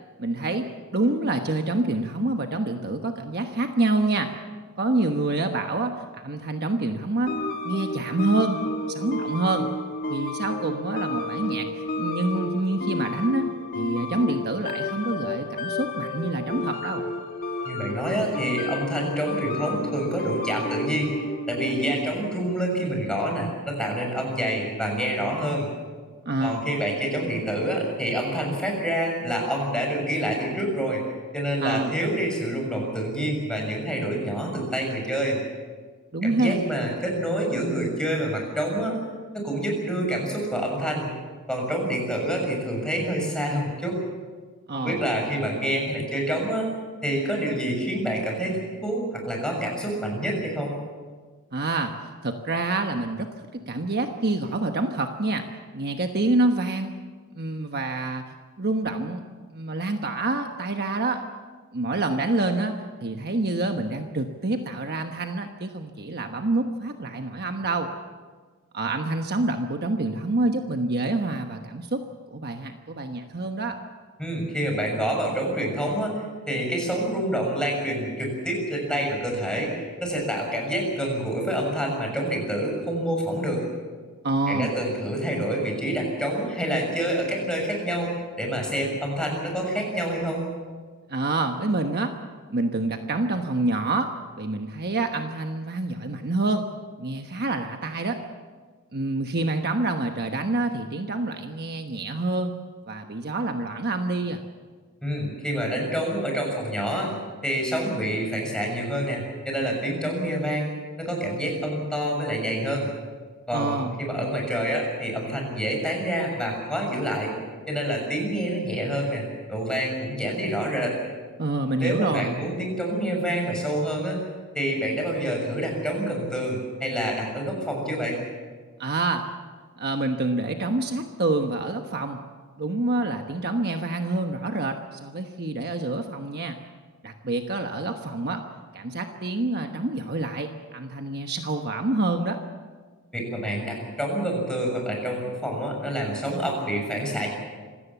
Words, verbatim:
Mình thấy đúng là chơi trống truyền thống á và trống điện tử có cảm giác khác nhau nha. Có nhiều người á bảo á, âm thanh trống truyền thống á nghe chạm hơn, sống động hơn, vì sau cùng á là một bản nhạc, nhưng nhưng khi mà đánh á thì trống điện tử lại không có gợi cảm xúc mạnh như là trống thật đâu. Như bạn nói á, thì âm thanh trống truyền thống thường có độ chạm tự nhiên, tại vì da trống rung lên khi mình gõ nè, nó tạo nên âm dày và nghe rõ hơn. Còn À, khi bạn chơi trống điện tử á, thì âm thanh phát ra là âm đã được ghi lại từ trước rồi, cho nên là à, thiếu đi sự rung động tự nhiên và những thay đổi nhỏ từ tay người chơi. Cảm đúng ha. giác mà kết nối giữa người chơi và mặt trống á, nó cũng giúp đưa cảm xúc vào âm thanh. Còn trống điện tử á, thì thường thấy hơi xa hơn một chút. Không biết Ờ. là khi mà nghe hay là chơi trống á, thì có điều gì khiến bạn cảm thấy thích thú hoặc là có cảm xúc mạnh nhất hay không? À, thực ra á là mình rất thích cái cảm giác khi gõ vào trống thật nha, nghe cái tiếng nó vang, ừm, và rung động mà lan tỏa tay ra đó. Mỗi lần đánh lên á thì thấy như á mình đang trực tiếp tạo ra âm thanh á, chứ không chỉ là bấm nút phát lại mỗi âm đâu. Ờ, âm thanh sống động của trống truyền thống á giúp mình dễ hòa vào cảm xúc của bài hát của bài nhạc hơn đó. Ừm, khi mà bạn gõ vào trống truyền thống á, thì cái sóng rung động lan truyền trực tiếp lên tay và cơ thể, nó sẽ tạo cảm giác gần gũi với âm thanh mà trống điện tử không mô phỏng được. Ờ. Bạn đã từng thử thay đổi vị trí đặt trống hay là chơi ở các nơi khác nhau để mà xem âm thanh nó có khác nhau hay không? À, với mình á, mình từng đặt trống trong phòng nhỏ vì mình thấy á, âm thanh vang dội mạnh hơn, nghe khá là lạ tai đó. Ừm, khi mang trống ra ngoài trời đánh á, thì tiếng trống lại nghe nhẹ hơn và bị gió làm loãng âm đi à. Ừm, khi mà đánh trống ở trong phòng nhỏ thì sóng bị phản xạ nhiều hơn nè, cho nên là tiếng trống nghe vang nó có cảm giác âm to với lại dày hơn. Còn Ờ, khi mà ở ngoài trời á thì âm thanh dễ tán ra và khó giữ lại, cho nên là tiếng nghe nó nhẹ hơn nè, độ vang cũng giảm đi rõ rệt. ờ, mình Nếu hiểu mà rồi. bạn muốn tiếng trống nghe vang và sâu hơn á thì bạn đã bao giờ thử đặt trống gần tường hay là đặt ở góc phòng chưa vậy? À, à, mình từng để trống sát tường và ở góc phòng. Đúng á, là tiếng trống nghe vang hơn rõ rệt so với khi để ở giữa phòng nha. Đặc biệt á, là ở góc phòng á, cảm giác tiếng à, trống dội lại, âm thanh nghe sâu và ấm hơn đó. Việc mà bạn đặt trống gần tường hoặc là trong phòng á, nó làm sóng âm bị phản xạ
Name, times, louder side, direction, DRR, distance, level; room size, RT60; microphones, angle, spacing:
voice 1, 0.2-4.3 4.8-7.4 7.6-8.6 8.9-9.7 10.1-11.7 12.0-13.5 13.7-17.0 26.2-26.6 31.6-31.9 36.1-36.6 44.7-45.0 51.5-51.9 52.2-53.3 53.5-55.4 55.7-56.9 57.4-58.2 58.6-59.2 59.5-61.2 61.7-67.9 68.7-72.0 72.3-73.8 84.2-84.7 91.1-92.1 92.5-96.6 97.0-98.2 98.9-102.5 102.9-104.4 113.5-114.0 121.4-122.4 128.8-129.2 129.8-132.2 132.6-136.6 137.0-138.4 138.7-142.4, right 2 dB, 50° right, 5 dB, 1.2 m, -27 dB
sound 1, 7.3-22.0, left 2 dB, 40° left, 2.0 m, -31 dB
voice 2, 17.6-25.7 26.4-31.0 31.3-35.4 36.2-39.0 39.3-41.1 41.5-44.0 44.7-46.7 47.0-50.8 74.2-79.7 80.0-83.6 84.5-88.1 88.4-90.5 105.0-107.1 107.4-112.9 113.5-117.3 117.7-121.0 121.8-124.2 124.5-128.2 143.1-147.3, right 1 dB, 5° left, 0 dB, 6.5 m, -27 dB
26.0 x 17.5 x 7.1 m, 1.5 s
head